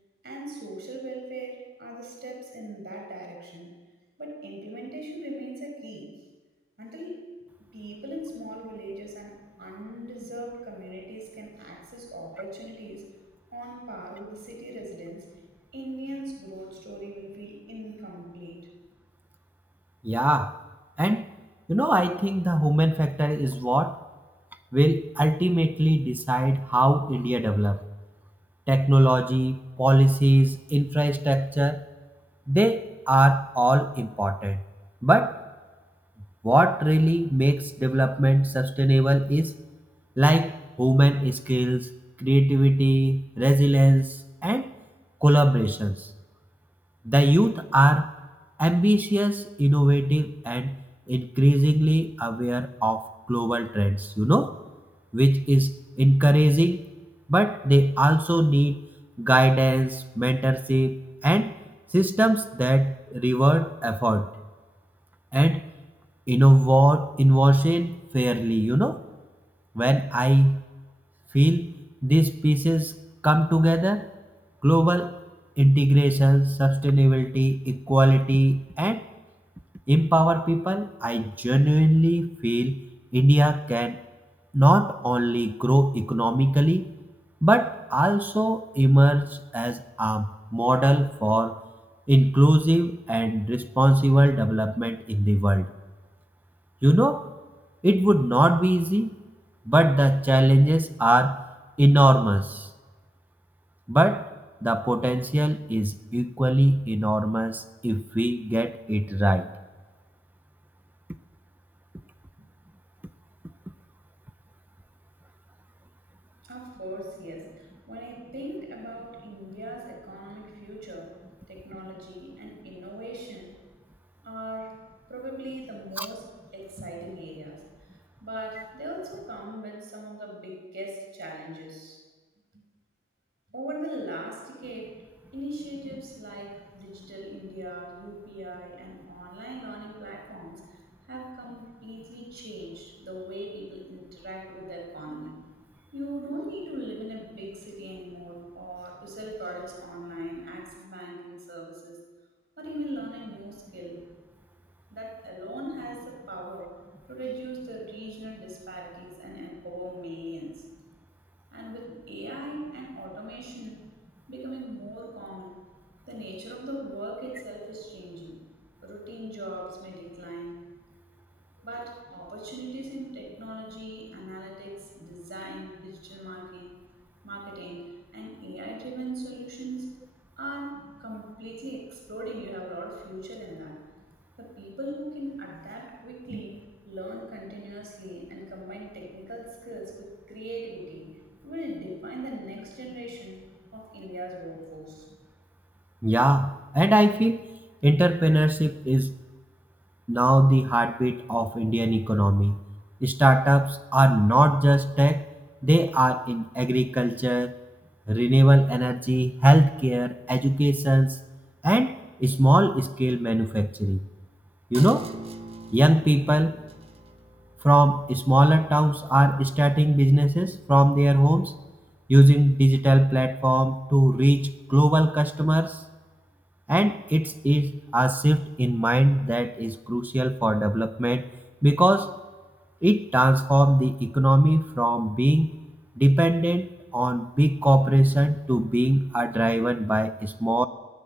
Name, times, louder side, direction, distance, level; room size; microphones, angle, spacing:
voice 1, 0.2-3.7 4.2-6.2 6.8-7.2 7.7-13.1 13.5-15.3 15.7-18.6 116.4-121.2 121.5-123.6 124.2-124.8 125.1-127.6 128.2-132.0 133.5-135.0 135.3-140.6 141.1-145.4 145.9-152.0 152.6-154.0 154.9-156.8 157.1-160.7 161.5-163.9 164.3-165.6 166.0-168.4 168.8-170.6 171.6-176.8 177.2-180.0 180.4-183.8 184.4-191.1 191.4-193.4 193.7-195.1, right 1 dB, 60° right, 5.3 m, -39 dB
voice 2, 20.0-20.6 21.0-21.3 21.7-24.0 24.7-27.8 28.7-31.8 32.5-34.6 35.0-35.4 36.4-39.5 40.2-41.9 42.2-44.7 45.2-46.1 47.0-48.1 48.6-50.8 51.1-54.6 55.1-56.8 57.3-58.8 59.2-61.0 61.2-61.6 61.9-64.3 65.3-65.6 66.3-69.0 69.7-70.6 71.3-71.7 72.0-72.9 73.2-74.1 74.6-75.2 75.6-79.1 79.9-82.8 83.1-84.0 84.5-86.9 87.4-91.6 92.1-95.7 96.8-97.3 97.8-99.2 99.7-101.4 101.8-102.7 103.9-104.3 104.6-109.5 126.0-126.1 196.0-197.4 197.8-199.1 200.1-202.6 203.0-205.3 205.6-207.6 208.1-211.2 211.6-214.0 214.7-215.1 215.7-216.6 217.6-221.5 222.1-225.8 226.7-231.3 231.6-232.2 232.8-235.5 236.0-240.7, right 1 dB, 10° right, 0.6 m, -21 dB
sound 1, 214.7-221.8 222.1-222.2, right 2 dB, 35° right, 1.3 m, -43 dB
23.0 x 18.0 x 8.1 m
head